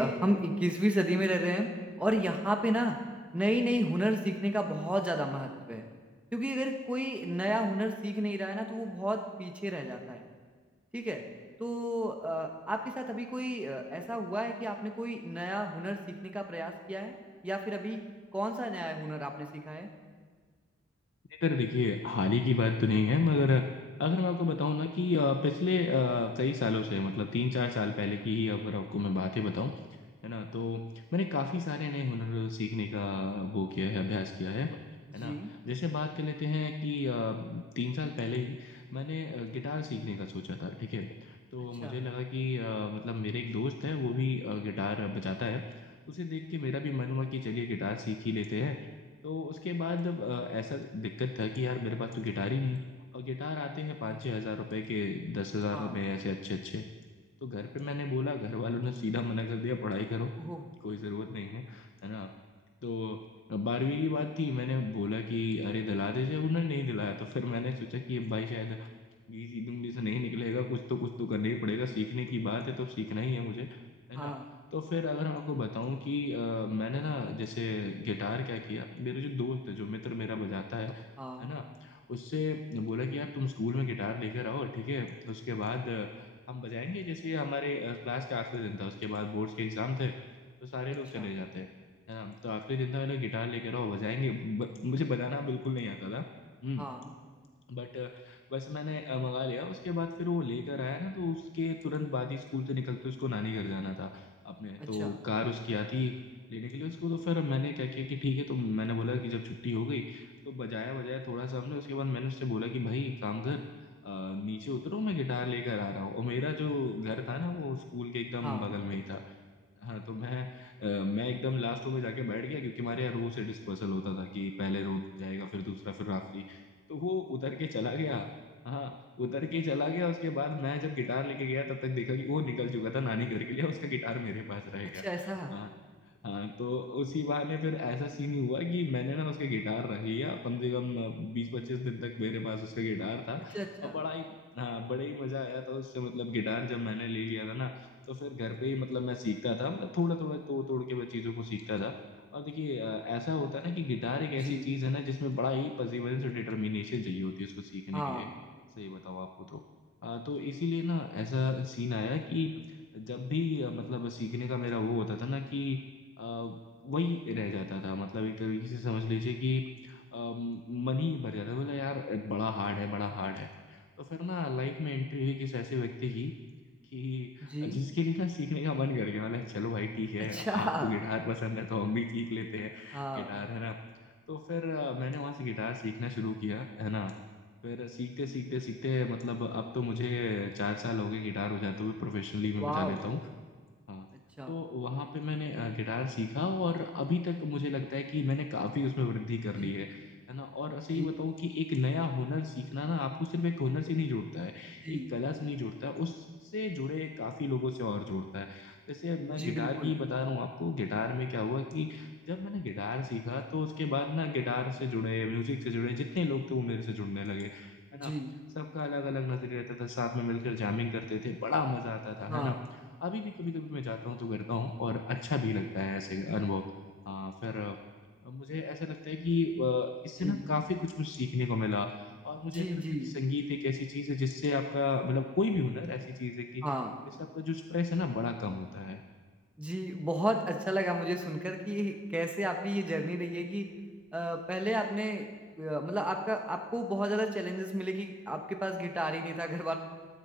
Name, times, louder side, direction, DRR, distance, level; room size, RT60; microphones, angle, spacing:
voice 1, 0.0-1.7 2.0-3.0 3.3-5.9 6.3-10.2 10.9-11.2 11.6-17.2 17.4-18.0 18.3-19.9 35.2-35.5 41.8-42.0 55.7-56.0 60.4-60.6 74.2-74.5 81.2-81.5 91.1-91.3 96.8-97.1 104.8-105.1 118.4-118.7 135.0-135.5 143.5-144.0 154.4-154.7 157.9-158.3 177.5-177.8 180.3-180.9 182.9-183.4 192.6-193.0 194.4-194.6 199.6-199.7 200.9-201.1 204.8-205.1 209.2-209.9 217.9-218.4 222.3-222.6 230.2-230.5 232.5-233.1 236.6-236.9 239.6-243.7 244.1-245.3 245.6-249.8, equal, 5° right, 3 dB, 0.9 m, -33 dB
voice 2, 21.4-23.7 24.0-29.8 30.2-34.8 35.1-48.8 49.2-52.8 53.1-56.9 57.4-60.3 60.8-62.3 62.8-63.2 63.5-68.9 69.3-73.8 74.1-74.4 74.7-81.1 81.4-90.1 90.6-91.7 92.1-96.2 96.6-96.9 97.7-106.1 106.5-113.6 114.0-119.3 119.8-126.6 126.9-128.3 128.6-135.7 136.2-151.9 152.3-158.3 158.8-159.6 160.0-165.8 166.2-176.3 176.9-183.8 184.3-187.1 187.6-193.2 193.9-194.1 194.5-218.1 218.6-226.6 227.1-227.8 228.2-236.8 237.3-239.0, left 4 dB, 75° left, 7 dB, 0.5 m, -33 dB
16.5 x 13.5 x 3.9 m, 1.5 s
head